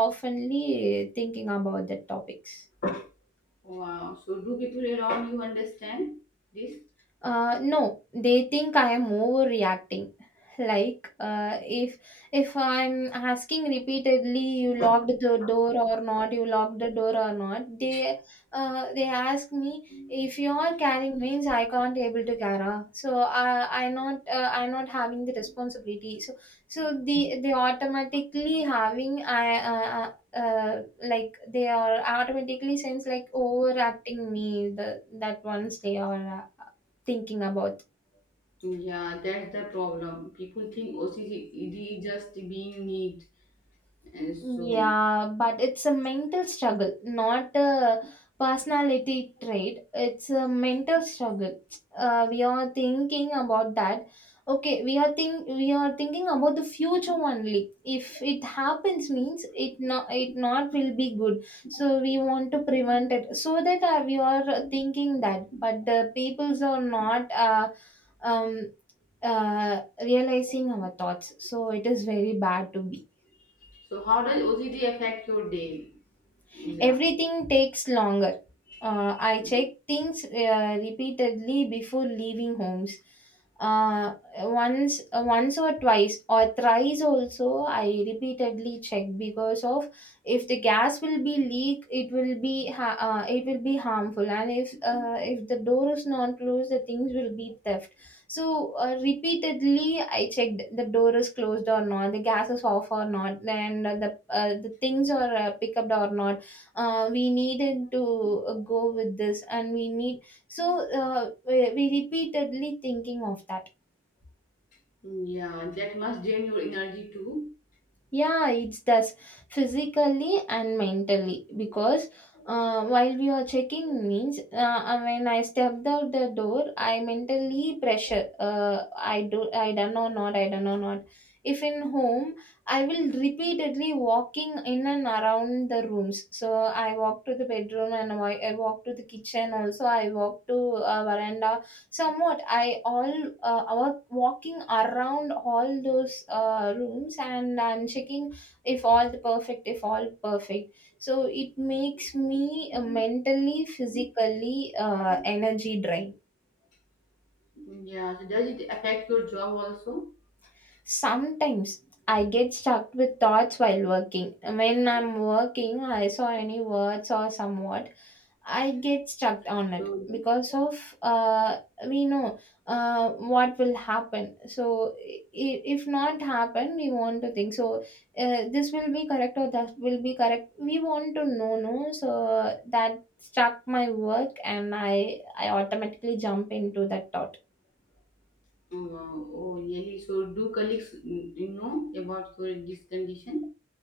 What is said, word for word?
oftenly thinking about the topics. Wow. So do people around you understand this? Uh, no, they think I am overreacting. Like, uh, if if I'm asking repeatedly, you locked the door or not, you locked the door or not, they uh, they ask me if you are carrying means I can't able to carry. So I I not uh, I not having the responsibility. So so the they automatically having I uh, uh, uh, like they are automatically sense like overacting me the that once they are. Uh, thinking about. Yeah, that's the problem. People think O C D is just being neat, and so Yeah, but it's a mental struggle, not a personality trait. It's a mental struggle. Uh, we are thinking about that. Okay, we are think we are thinking about the future only. If it happens, means it not it not will be good. So we want to prevent it. So that uh, we are thinking that, but the peoples are not uh, um uh realizing our thoughts. So it is very bad to be. so how does O C D affect your day? Yeah. Everything takes longer. Uh, I check things uh, repeatedly before leaving homes. Uh, once, uh, once or twice or thrice also, I repeatedly check because of if the gas will be leak, it will be ha- uh, it will be harmful, and if uh, if the door is not closed, the things will be theft. So uh, repeatedly, I checked the door is closed or not, the gas is off or not, and the uh, the things are uh, picked up or not. Uh, we needed to uh, go with this, and we need so uh, we, we repeatedly thinking of that. Yeah, that must drain your energy too. Yeah, it's does physically and mentally because uh, while we are checking means uh, when I stepped out the door, I mentally pressure. Uh, I do I don't know not I don't know not. If in home, I will repeatedly walking in and around the rooms. So I walk to the bedroom and I, I walk to the kitchen. Also, I walk to uh, veranda. Somewhat, I all uh, our walking around all those uh, rooms, and I'm checking if all the perfect, if all perfect. So it makes me uh, mentally, physically uh, energy drain. Yeah, so does it affect your job also? Sometimes I get stuck with thoughts while working. When I'm working, I saw any words or somewhat, I get stuck on it So because of uh, we know uh, what will happen. So i- if not happen, we want to think. So uh, this will be correct or that will be correct. We want to know, no. So that stuck my work, and I I automatically jump into that thought. oh, wow. Oh, really? So do colleagues mm, you know about your this condition?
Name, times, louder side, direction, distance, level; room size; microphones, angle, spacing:
voice 1, 0.0-2.6 7.2-10.1 10.6-18.1 18.5-19.8 20.1-26.3 26.7-36.4 37.1-37.7 44.4-48.0 48.4-51.6 51.9-54.0 54.5-67.7 68.2-68.7 69.2-73.0 76.5-78.4 78.8-83.0 83.6-97.9 98.3-110.2 110.5-113.6 118.1-131.0 131.4-132.4 132.7-150.6 151.0-156.1 160.9-161.8 162.1-168.1 168.4-169.8 170.1-172.4 172.7-183.0 183.3-187.3, right 1 dB, 10° left, 0.7 m, -27 dB
voice 2, 3.6-6.2 6.5-6.8 14.6-14.9 17.9-18.0 19.9-20.2 21.7-21.8 25.0-25.1 25.4-25.5 27.1-27.2 38.6-43.2 44.1-44.9 60.9-61.3 61.7-61.8 62.5-63.1 64.6-64.8 65.5-65.6 70.4-70.9 73.7-76.0 76.5-77.0 78.7-79.1 79.4-79.6 94.9-95.0 115.0-117.5 128.0-128.1 151.9-152.4 152.7-153.0 153.9-154.0 155.1-155.3 157.6-160.1 164.9-165.0 169.8-170.2 170.5-170.6 172.2-172.3 188.7-193.5, left 2 dB, 40° left, 0.8 m, -32 dB
2.4 x 2.1 x 2.9 m
head